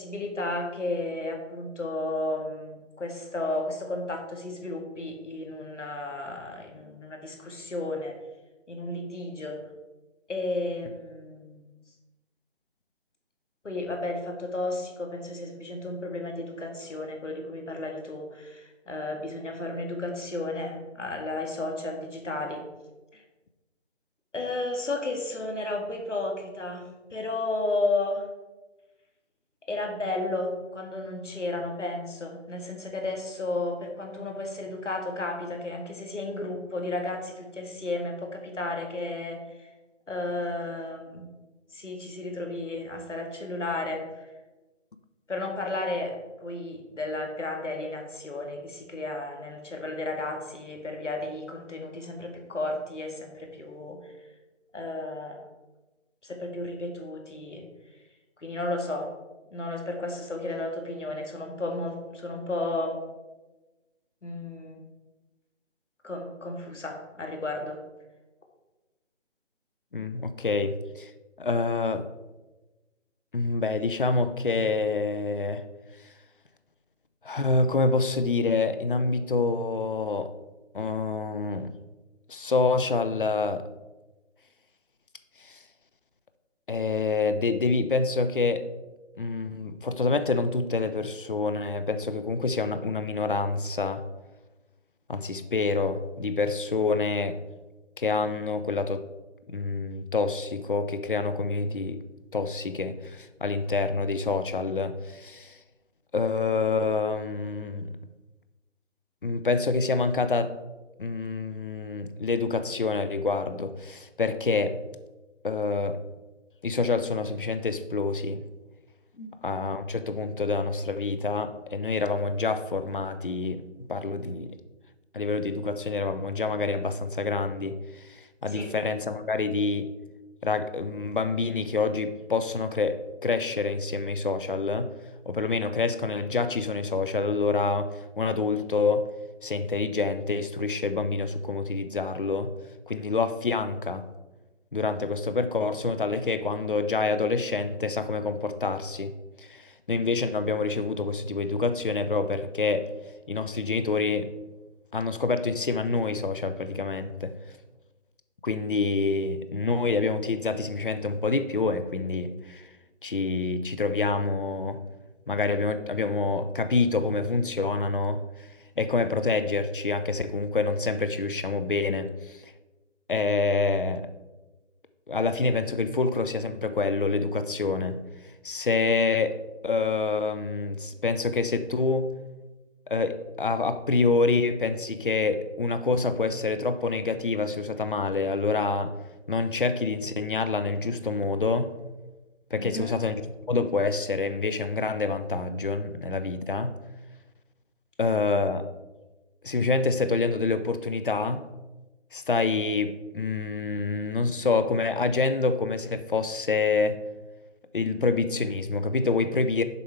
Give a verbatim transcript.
possibilità che appunto, mhmm, questo questo contatto si sviluppi in un in un una discussione, in un litigio. Ehm Poi vabbè il fatto tossico penso sia semplicemente un problema di educazione, quello di cui mi parlavi tu. Uhm, bisogna fare un'educazione al ai social digitali. Uhm, so che suonerà un po' ipocrita, però era bello quando non c'erano, penso. Nel senso che adesso, per quanto uno può essere educato, capita che anche se si è in gruppo di ragazzi tutti assieme, può capitare che, uhm, sì, ci si ritrovi a stare al cellulare. Per non parlare poi della grande alienazione che si crea nel cervello dei ragazzi per via dei contenuti sempre più corti e sempre più uhm, sempre più ripetuti. Quindi non lo so, non lo s per questo stavo chiedendo la tua opinione. Sono un po' mol sono un po' mhmm con confusa al riguardo. Mh, okay. Uhm Mhmm, beh, diciamo che come posso dire, in ambito, uhm, social ehm, de devi penso che, mhmm, fortunatamente non tutte le persone, penso che comunque sia una una minoranza, anzi spero, di persone che hanno quel lato, mhmm, tossico, che creano community tossiche all'interno dei social. Uhm, mhmm, penso che sia mancata, mhmm, l'educazione al riguardo, perché, uhm, i social sono semplicemente esplosi a un certo punto della nostra vita e noi eravamo già formati, parlo di a livello di educazione eravamo già magari abbastanza grandi, a Sì. differenza magari di rag mhmm, bambini che oggi possono cre crescere insieme ai social, o perlomeno crescono e già ci sono i social, allora un adulto, se è intelligente, istruisce il bambino su come utilizzarlo, quindi lo affianca durante questo percorso, in modo tale che quando già è adolescente sa come comportarsi. Noi invece non abbiamo ricevuto questo tipo di educazione proprio perché i nostri genitori hanno scoperto insieme a noi i social praticamente. Quindi noi li abbiamo utilizzati semplicemente un po' di più e quindi ci ci troviamo magari abbiamo abbiamo capito come funzionano e come proteggerci, anche se comunque non sempre ci riusciamo bene. Ehm, alla fine penso che il fulcro sia sempre quello, l'educazione. Se, uhm, s penso che se tu, uhm, a a priori pensi che una cosa può essere troppo negativa se usata male, allora non cerchi di insegnarla nel giusto modo, perché se Mh-mh. usata nel giusto modo può essere invece un grande vantaggio nella vita. Uhm, semplicemente stai togliendo delle opportunità, stai, mhmm, non so, come agendo come se fosse il proibizionismo, capito, vuoi proibire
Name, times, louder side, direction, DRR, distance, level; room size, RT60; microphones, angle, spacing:
voice 1, 0.0-8.2 8.7-9.7 10.3-11.7 13.6-22.6 23.1-23.2 24.3-28.3 29.7-39.7 40.1-41.3 41.7-44.3 45.3-54.3 54.7-55.4 56.2-57.7 58.4-59.1 59.5-63.0 64.2-64.8 66.0-67.8 119.1-119.3 128.5-128.7 192.6-193.0, left 2 dB, 75° left, 2 dB, 1.9 m, -33 dB
voice 2, 69.9-71.1 71.4-72.1 73.3-75.6 77.2-80.3 80.7-81.7 82.3-83.6 85.4-85.6 86.7-88.6 89.2-94.0 95.1-97.4 98.0-99.0 99.5-102.0 102.3-105.6 106.1-108.0 109.2-110.5 111.0-114.8 115.4-116.0 116.6-118.4 119.4-124.6 125.1-129.9 130.4-133.0 133.2-134.9 135.3-137.9 138.2-139.0 139.4-142.5 142.9-144.1 144.7-149.1 149.4-152.9 153.3-154.3 154.9-157.3 158.4-162.7 163.0-164.8 165.3-168.2 168.8-172.5 173.1-174.1 175.1-178.0 178.4-179.4 179.6-182.1 182.9-188.9 189.3-191.7 192.5-193.2 193.5-196.8 198.0-198.7 199.4-201.4 202.1-207.0 207.7-209.6, left 4 dB, 45° left, 11 dB, 0.5 m, -27 dB
7.0 x 5.5 x 4.6 m, 1.1 s
figure-of-eight pair, 160°, 37 cm